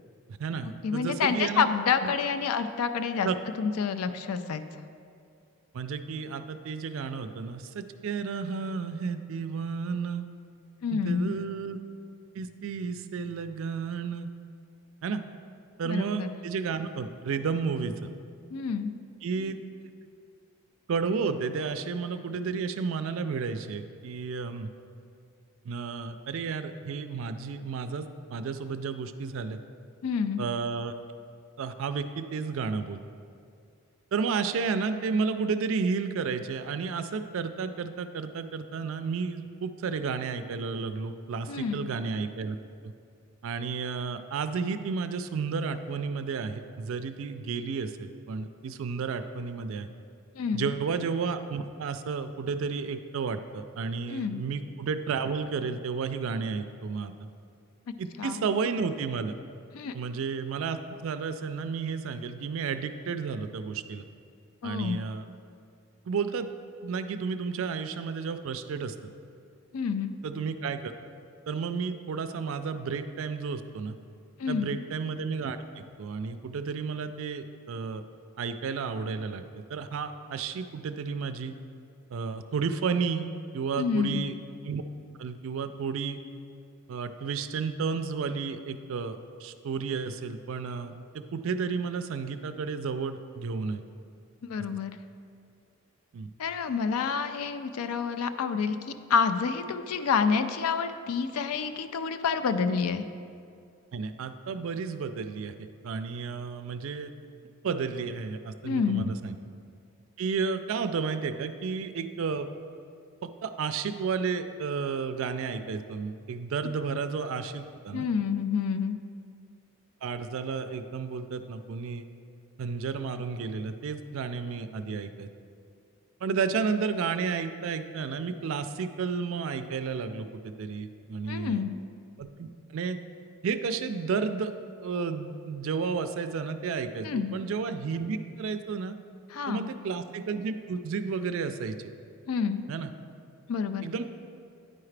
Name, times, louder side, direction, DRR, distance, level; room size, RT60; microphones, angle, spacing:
voice 1, 0.3-1.7 2.0-2.1 3.2-3.4 5.7-10.3 10.9-11.8 12.3-14.3 15.0-15.2 15.8-18.1 19.2-19.5 19.8-19.9 20.9-24.7 25.6-29.6 30.4-30.9 31.6-33.0 34.1-42.6 42.8-42.9 43.4-49.9 50.5-57.1 58.0-59.3 59.9-64.0 64.6-65.3 66.1-66.5 66.8-69.0 70.2-70.9 71.5-74.0 74.5-75.6 76.0-78.0 78.4-81.6 82.1-83.3 83.5-84.4 84.6-84.8 85.2-86.2 86.9-93.8 96.1-96.3 103.9-107.1 107.6-109.4 110.2-112.5 113.2-118.1 120.0-122.0 122.6-125.3 126.2-131.7 132.2-132.5 132.7-133.0 133.4-134.5 134.8-138.9 139.5-141.9 142.7-142.9 143.8-144.0, right 5 dB, 65° right, 10 dB, 0.3 m, -32 dB
voice 2, 0.8-3.3 3.6-4.6 10.8-11.3 15.8-16.3 18.5-18.9 30.0-30.4 41.5-41.9 50.4-50.7 54.1-54.4 58.2-58.4 59.7-59.9 64.6-65.0 69.7-70.1 74.4-74.7 83.8-84.3 94.4-95.0 96.4-103.1 108.6-109.1 117.9-119.0 131.3-131.7 137.0-137.4 139.3-139.7 142.3-142.6 143.5-143.9, left 6 dB, 75° left, 10 dB, 0.4 m, -28 dB
9.6 x 4.8 x 3.3 m, 2.3 s
head